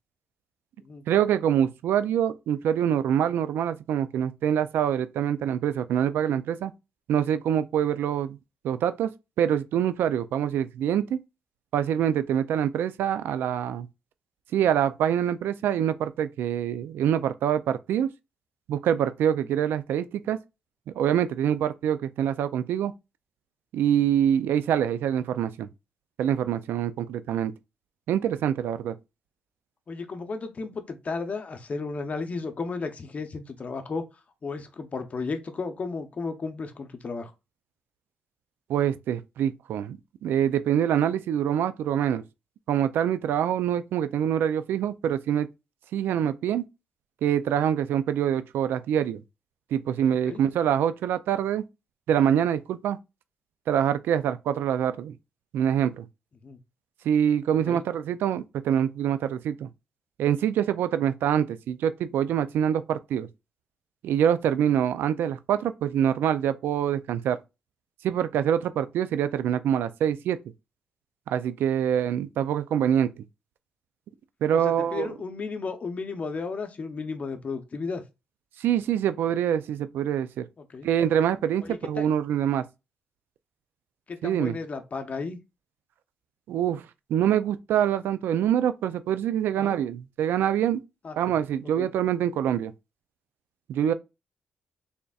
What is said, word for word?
Creo que como usuario, usuario normal, normal, así como que no esté enlazado directamente a la empresa o que no le pague la empresa, no sé cómo puede ver los, los datos, pero si tú un usuario, vamos a decir cliente, fácilmente te metes a la empresa, a la, sí, a la página de la empresa y una parte que, en un apartado de partidos, busca el partido que quiere ver las estadísticas, obviamente tiene un partido que esté enlazado contigo y, y ahí sale, ahí sale la información, sale la información concretamente. Es interesante, la verdad. Oye, ¿cómo cuánto tiempo te tarda hacer un análisis o cómo es la exigencia en tu trabajo o es co- por proyecto? ¿Cómo, cómo, cómo cumples con tu trabajo? Pues te explico. Eh, depende del análisis, duró más, duró menos. Como tal, mi trabajo no es como que tengo un horario fijo, pero sí me exigen o me piden que trabaje aunque sea un periodo de ocho horas diario. Tipo, si me ¿Ok? comienzo a las ocho de la tarde, de la mañana, disculpa, trabajar que hasta las cuatro de la tarde. Un ejemplo. Ujú. Si comienzo más Ok. tardecito, pues termino un poquito más tardecito. En sí, yo se puedo terminar hasta antes. Si yo, tipo, ellos me asignan dos partidos y yo los termino antes de las cuatro pues normal, ya puedo descansar. Sí, porque hacer otro partido sería terminar como a las seis siete así que tampoco es conveniente. O sea, te piden Pero un mínimo, un mínimo de horas y un mínimo de productividad. sí, sí, se podría decir, se podría decir. Ok. Que entre más experiencia, Oye, ¿qué pues tan, uno rinde más. qué Sí, tan buena dime. es la paga ahí? Uf, no me gusta hablar tanto de números, pero se puede decir que se gana Ajá. bien. Se gana bien, Ah, ok, vamos a decir, yo ok. vivo actualmente en Colombia. Yo vivo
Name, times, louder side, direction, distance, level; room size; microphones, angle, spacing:
voice 1, 1.1-6.7 7.1-8.4 8.6-9.1 9.4-11.2 11.7-13.9 14.5-18.1 18.7-20.4 21.0-22.9 23.7-25.7 26.2-27.5 28.1-29.0 38.7-42.2 42.7-45.5 45.9-46.6 47.2-49.2 49.7-51.6 52.1-53.0 53.7-55.1 55.5-56.1 57.0-59.7 60.2-63.3 64.0-67.4 68.0-70.4 71.3-73.2 74.4-75.1 78.6-80.5 80.8-82.6 84.2-84.6 86.5-90.8 91.2-92.7 93.7-93.9, right 9 dB, 85° right, 0.3 m, -25 dB
voice 2, 29.9-34.1 34.4-37.3 50.2-50.4 56.4-56.6 57.7-57.8 74.5-78.0 80.6-80.9 81.6-82.1 84.1-85.4 89.6-89.8 91.0-91.2 91.8-91.9 93.8-93.9, left 4 dB, 40° left, 0.7 m, -34 dB
3.9 x 3.4 x 2.4 m
cardioid pair, 90°, 4 cm